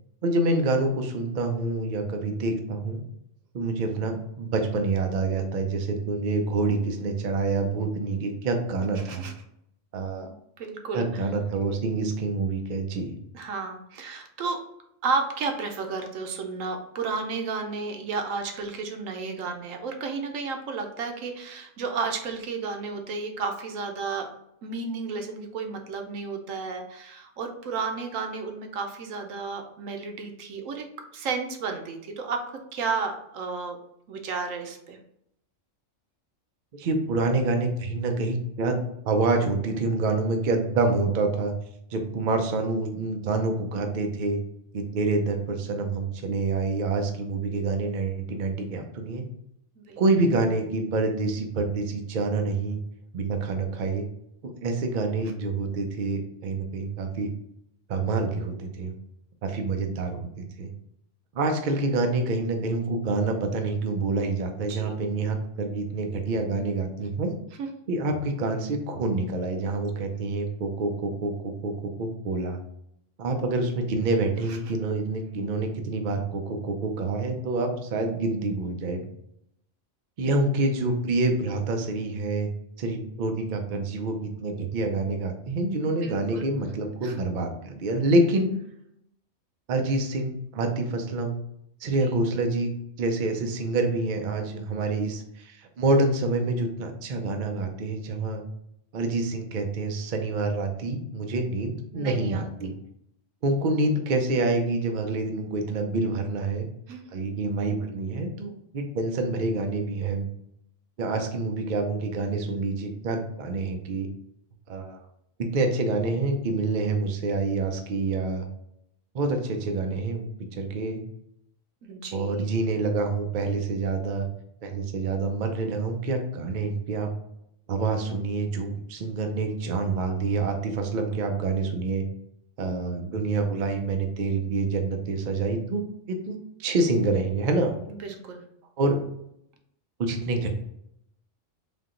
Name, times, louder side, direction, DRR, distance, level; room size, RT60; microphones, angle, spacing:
voice 1, 0.2-3.0 3.5-9.3 9.9-10.3 10.9-13.2 36.7-38.8 39.0-41.5 41.9-44.4 44.7-49.2 50.0-52.8 53.1-54.0 54.4-57.3 57.9-58.9 59.4-60.7 61.3-67.3 67.9-72.6 73.2-79.1 80.2-82.5 82.8-88.6 89.7-91.4 91.8-92.7 93.0-98.4 98.9-102.7 103.4-106.7 107.1-110.3 111.0-114.1 114.7-115.0 115.4-118.5 119.1-120.3 120.5-121.0 122.1-124.3 124.6-127.1 127.7-132.0 132.6-136.3 136.6-137.8 138.8-139.0 140.0-140.5, right 3 dB, 50° right, 4 dB, 0.6 m, -27 dB
voice 2, 9.0-9.3 10.2-11.1 13.3-14.6 15.0-24.3 24.6-30.9 31.1-33.8 34.1-35.0 49.8-50.0 64.6-65.0 67.6-67.7 74.5-74.7 85.8-86.5 87.0-87.2 92.0-92.1 101.9-102.7 106.9-107.0 121.8-122.4 138.0-138.4, right 4 dB, 90° right, 4 dB, 1.1 m, -32 dB
3.7 x 2.8 x 3.7 m, 0.75 s
omnidirectional pair, 1.3 m